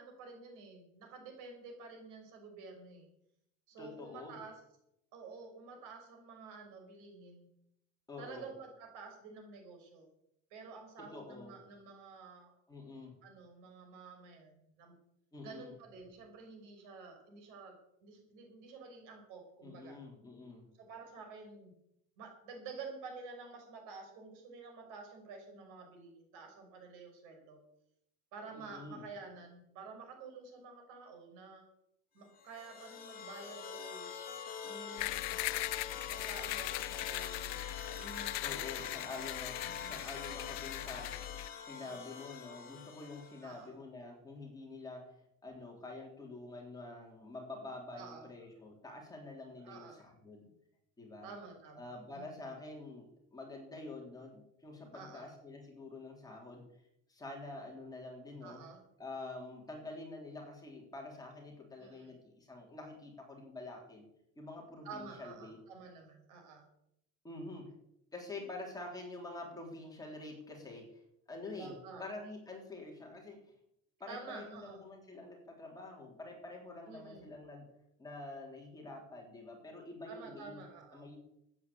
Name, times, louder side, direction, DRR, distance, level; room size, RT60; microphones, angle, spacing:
voice 1, 0.0-3.1 3.7-4.6 5.1-7.5 8.2-10.1 10.5-12.5 13.2-14.9 15.4-20.0 20.8-21.7 22.2-27.6 28.3-31.6 32.1-34.2 34.6-35.4 36.1-37.7 38.0-38.9 39.6-40.0 41.6-42.1 43.4-43.8 47.9-48.3 49.6-50.0 51.2-52.2 54.9-55.3 58.4-58.8 61.8-62.2 64.8-66.6 71.5-72.1 74.1-74.8 76.9-77.3 80.0-81.1, right 4 dB, 75° right, 3 dB, 6.2 m, -50 dB
voice 2, 3.8-4.4 8.1-8.5 11.0-11.5 12.7-13.2 15.3-15.7 19.6-20.7 28.7-29.0 38.4-45.1 45.4-50.5 51.0-51.3 51.8-56.7 57.1-58.6 59.0-64.0 64.4-65.6 67.2-67.7 68.1-70.9 71.3-73.4 74.0-77.7 78.0-80.6 80.9-81.2, left 2 dB, 10° left, -1 dB, 3.6 m, -47 dB
sound 1, 32.3-43.6, left 6 dB, 30° left, 2.6 m, -45 dB
sound 2, 35.0-41.5, left 22 dB, 85° left, 0.5 m, -40 dB
13.5 x 9.4 x 8.5 m, 0.79 s
cardioid pair, 165°, 32 cm